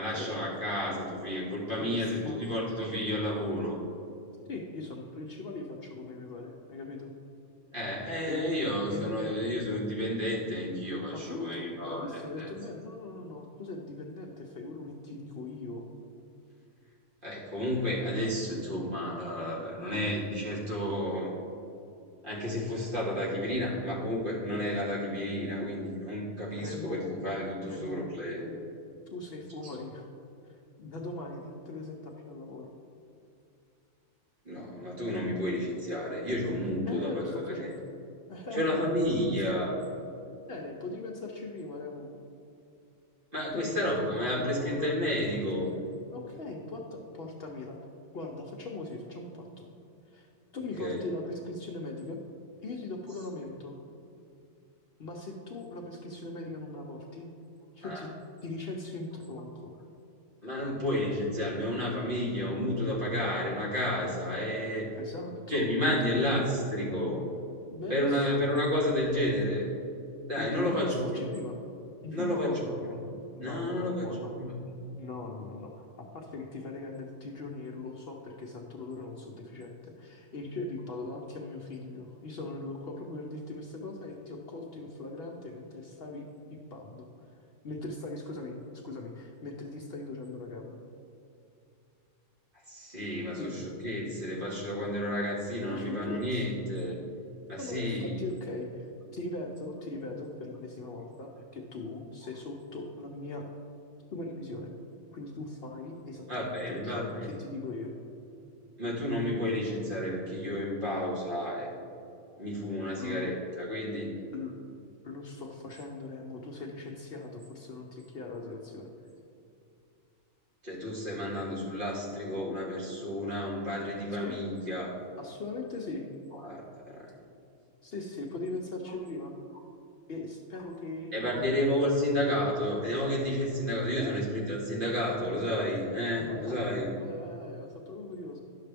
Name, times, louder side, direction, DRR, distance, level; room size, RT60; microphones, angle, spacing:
voice 1, 0.0-3.8 7.7-12.5 17.2-21.4 22.2-28.4 29.6-29.8 34.5-37.4 38.5-39.7 43.3-45.7 50.8-51.0 57.8-58.0 60.4-64.9 65.5-67.3 67.9-69.6 70.3-71.2 72.1-72.6 73.4-74.5 92.7-97.0 97.5-98.1 106.3-107.3 108.8-111.7 112.4-114.1 120.6-124.9 126.4-127.1 131.1-136.9, left 1 dB, 40° right, -6 dB, 2.1 m, -31 dB
voice 2, 1.8-2.4 4.5-7.1 8.3-9.4 11.1-15.8 26.6-27.2 27.7-28.1 28.4-28.6 29.1-30.0 30.8-32.7 36.9-37.8 38.3-39.6 40.5-42.1 43.5-44.0 44.2-45.2 45.5-47.8 48.1-49.7 50.1-52.2 52.6-53.7 55.0-57.3 57.7-58.1 58.4-59.7 65.0-66.4 67.7-68.5 70.4-71.6 72.0-74.3 75.0-75.9 76.1-86.2 86.7-87.4 87.6-90.8 93.4-93.6 95.6-96.5 97.6-103.4 104.1-104.7 105.1-107.9 113.0-113.3 114.3-114.5 115.0-118.9 124.2-124.4 125.2-126.0 127.8-129.3 130.1-131.5 134.0-134.2 136.2-138.4, left 2 dB, 55° left, 0 dB, 0.8 m, -40 dB
11.0 x 6.5 x 3.4 m, 2.6 s
omnidirectional pair, 1.4 m